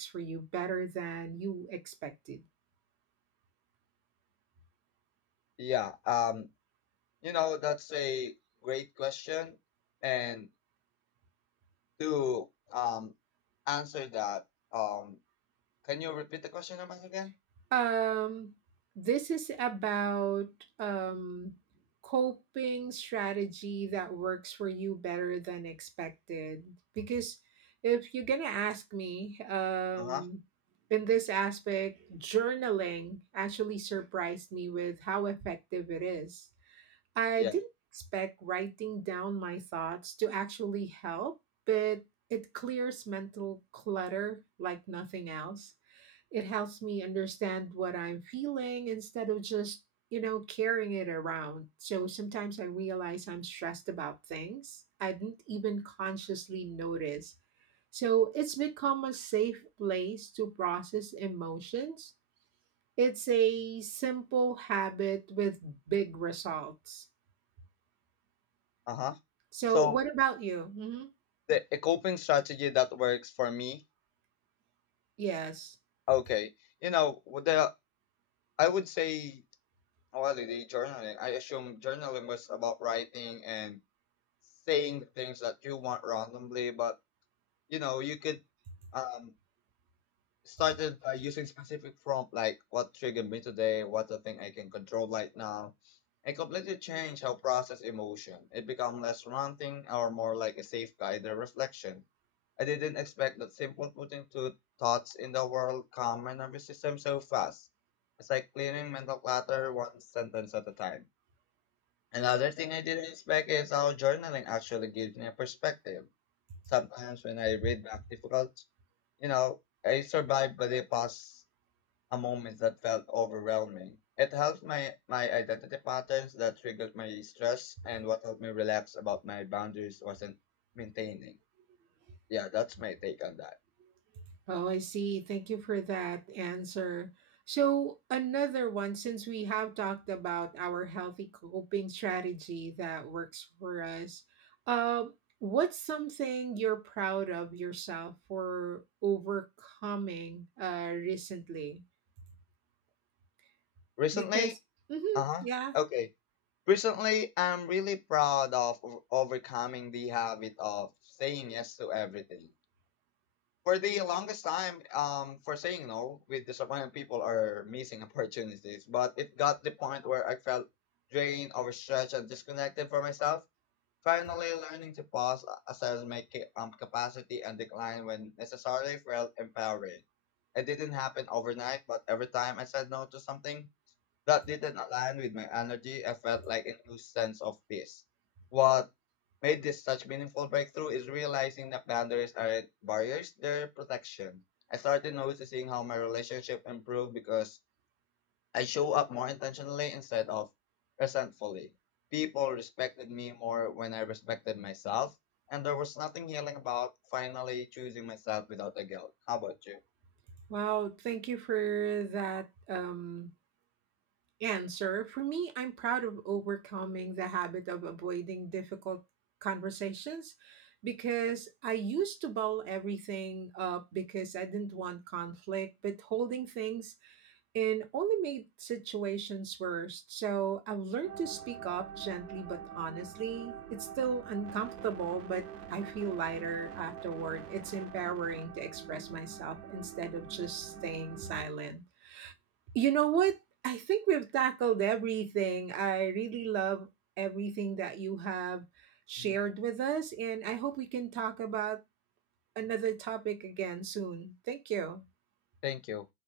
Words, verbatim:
for you better than you expected? Yeah, um, you know, that's a great question. And to um answer that, um, can you repeat the question about again? Um, this is about um, coping strategy that works for you better than expected. Because if you're gonna ask me, Uh-huh. um, in this aspect, journaling actually surprised me with how effective it is. I Yeah. didn't expect writing down my thoughts to actually help, but it clears mental clutter like nothing else. It helps me understand what I'm feeling instead of just, you know, carrying it around. So sometimes I realize I'm stressed about things I didn't even consciously notice. So it's become a safe place to process emotions. It's a simple habit with big results. Uh-huh. So So what about you? Hmm. the a coping strategy that works for me, Yes. okay. You know, with the I would say holiday journaling. I assume journaling was about writing and saying things that you want randomly, but you know, you could um started uh, using specific prompt like what triggered me today, what the thing I can control right now. It completely changed how process emotion. It become less ranting or more like a safe guided reflection. I didn't expect that simple putting two thoughts in the world calm my nervous system so fast. It's like clearing mental clutter one sentence at a time. Another thing I didn't expect is how journaling actually gives me a perspective. Sometimes when I read back difficult, you know, I survived but they pass a moment that felt overwhelming. It helped my, my identity patterns that triggered my stress and what helped me relax about my boundaries wasn't maintaining. Yeah, that's my take on that. Oh, I see. Thank you for that answer. So, another one, since we have talked about our healthy coping strategy that works for us, um, what's something you're proud of yourself for overcoming uh, recently? Recently, Because, mhm, uh-huh. yeah. Okay. Recently, I'm really proud of o- overcoming the habit of saying yes to everything. For the longest time, um, for saying no with disappointing people or missing opportunities, but it got the point where I felt drained, overstretched, and disconnected from myself. Finally, learning to pause, uh, assess my ca- um, capacity, and decline when necessary felt empowering. It didn't happen overnight, but every time I said no to something that didn't align with my energy, I felt like a new sense of peace. What made this such meaningful breakthrough is realizing that boundaries aren't barriers, they're protection. I started noticing how my relationship improved because I show up more intentionally instead of resentfully. People respected me more when I respected myself, and there was nothing healing about finally choosing myself without a guilt. How about you? Wow, thank you for that um, answer. For me, I'm proud of overcoming the habit of avoiding difficult conversations because I used to bottle everything up because I didn't want conflict, but holding things in only made situations worse. So I've learned to speak up gently but honestly. It's still uncomfortable, but I feel lighter afterward. It's empowering to express myself instead of just staying silent. You know what? I think we've tackled everything. I really love everything that you have Mhm. shared with us, and I hope we can talk about another topic again soon. Thank you. Thank you.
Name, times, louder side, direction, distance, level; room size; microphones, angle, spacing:
voice 1, 0.0-2.4 17.7-18.5 19.0-20.5 20.8-21.6 22.0-27.4 27.8-30.4 30.9-36.4 36.7-36.8 37.2-37.7 38.0-41.4 41.7-42.0 42.3-49.8 50.1-57.3 57.9-62.1 63.0-67.0 69.5-71.1 75.2-75.7 134.5-137.1 137.5-144.2 144.7-145.1 145.4-151.8 154.1-154.5 154.9-155.7 210.5-213.3 214.4-219.0 219.4-242.3 242.7-243.4 243.6-246.9 247.2-248.6 249.1-251.8 252.6-255.0, right 8 dB, 30° right, 0.4 m, -34 dB
voice 2, 5.6-6.5 7.2-8.3 8.6-9.6 10.0-10.5 12.0-13.1 13.7-14.4 14.7-15.2 15.9-17.3 30.0-30.2 37.4-37.6 68.9-69.2 69.7-70.0 71.5-73.8 76.1-76.5 76.8-77.7 78.6-79.4 80.1-83.8 84.7-86.9 87.7-88.4 88.9-89.3 90.5-95.7 96.2-102.0 102.6-104.5 104.8-107.6 108.2-111.1 112.1-116.1 116.7-118.5 119.2-119.6 119.8-121.4 122.1-130.3 130.8-131.3 132.3-133.5 154.0-154.5 155.1-155.4 155.7-156.1 156.7-160.9 161.2-162.5 163.7-170.6 171.1-173.4 174.0-180.0 180.5-183.7 184.3-188.0 188.5-188.9 189.4-194.4 194.7-197.6 198.5-200.5 201.0-201.7 202.1-205.1 205.5-209.8 249.2-249.3 255.6-256.0, left 11 dB, 45° left, 0.5 m, -33 dB
sound 1, 231.0-241.4, right 9 dB, 90° right, 0.5 m, -46 dB
2.4 x 2.1 x 2.9 m
hypercardioid pair, 95°, 46 cm